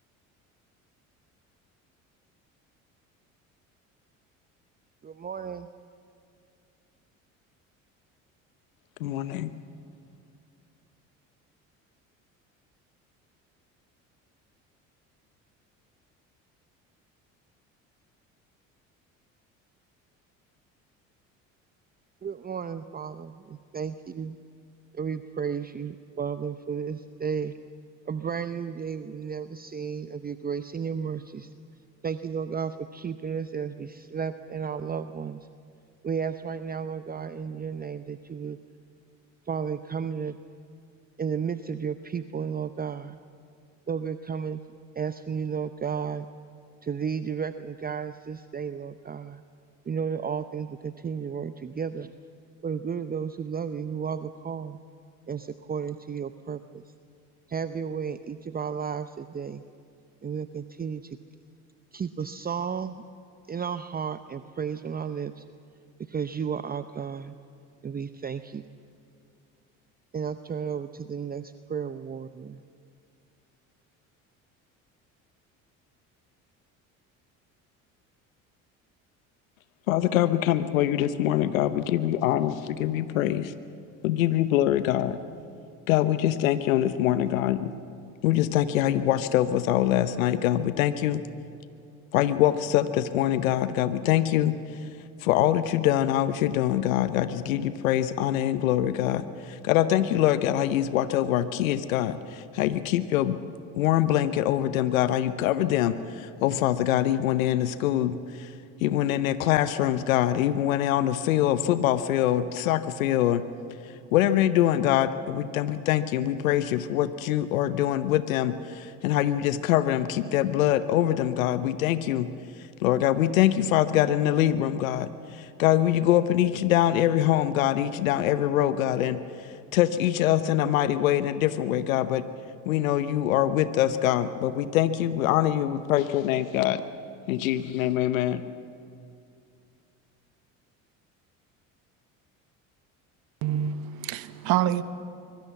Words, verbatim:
Good morning. Good morning. Good morning, Father. We thank you and we praise you, Father, for this day, a brand new day we've never seen of your grace and your mercies. Thank you, Lord God, for keeping us as we slept and our loved ones. We ask right now, Lord God, in your name that you would, Father, come in the, in the midst of your people, and Lord God, Lord, we're coming, asking you, Lord God, to lead, direct, and guide us this day, Lord God. We know that all things will continue to work together for the good of those who love you, who are the called, and it's according to your purpose. Have your way in each of our lives today, and we'll continue to keep a song in our heart and praise on our lips, because you are our God, and we thank you. And I'll turn it over to the next prayer warrior. Father God, we come before you this morning, God. We give you honor. We give you praise. We give you glory, God. God, we just thank you on this morning, God. We just thank you how you watched over us all last night, God. We thank you for how you woke us up this morning, God. God, we thank you for all that you've done, all that you're doing, God. God, just give you praise, honor, and glory, God. God, I thank you, Lord God, how you just watch over our kids, God. How you keep your warm blanket over them, God. How you cover them, oh, Father God, even when they're in the school. Even when they're in their classrooms, God, even when they're on the field, football field, soccer field, whatever they're doing, God, we, th- we thank you and we praise you for what you are doing with them and how you just cover them, keep that blood over them, God. We thank you, Lord God. We thank you, Father God, in the lead room, God. God, will you go up in each and down every home, God, each and down every road, God, and touch each of us in a mighty way, in a different way, God. But we know you are with us, God. But we thank you, we honor you, we praise your name, God. In Jesus' name, amen. Holly.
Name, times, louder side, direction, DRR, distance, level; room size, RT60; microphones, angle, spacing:
voice 1, 5.0-5.7 22.2-24.4 24.9-27.5 28.1-31.5 32.0-35.5 36.0-38.6 39.5-40.4 41.2-43.2 43.9-44.6 44.9-46.3 46.8-49.4 49.9-52.1 52.6-54.8 55.3-56.8 57.5-59.6 60.2-61.2 61.9-63.0 63.5-65.4 66.0-67.3 67.8-68.7 70.1-72.6, right 6 dB, 25° right, 11 dB, 0.8 m, -33 dB
voice 2, 9.0-9.5 79.9-83.5 84.0-85.2 85.9-87.7 88.2-91.2 92.1-94.5 95.2-103.4 103.7-108.5 108.8-113.4 114.1-122.3 122.8-129.2 129.7-132.3 132.7-136.8 137.3-138.4, left 12 dB, 80° left, 13 dB, 0.9 m, -24 dB
voice 3, 143.4-144.8, right 11 dB, 60° right, 13 dB, 1.2 m, -26 dB
25.0 x 22.5 x 7.2 m, 2.4 s
hypercardioid pair, 65°, 40 cm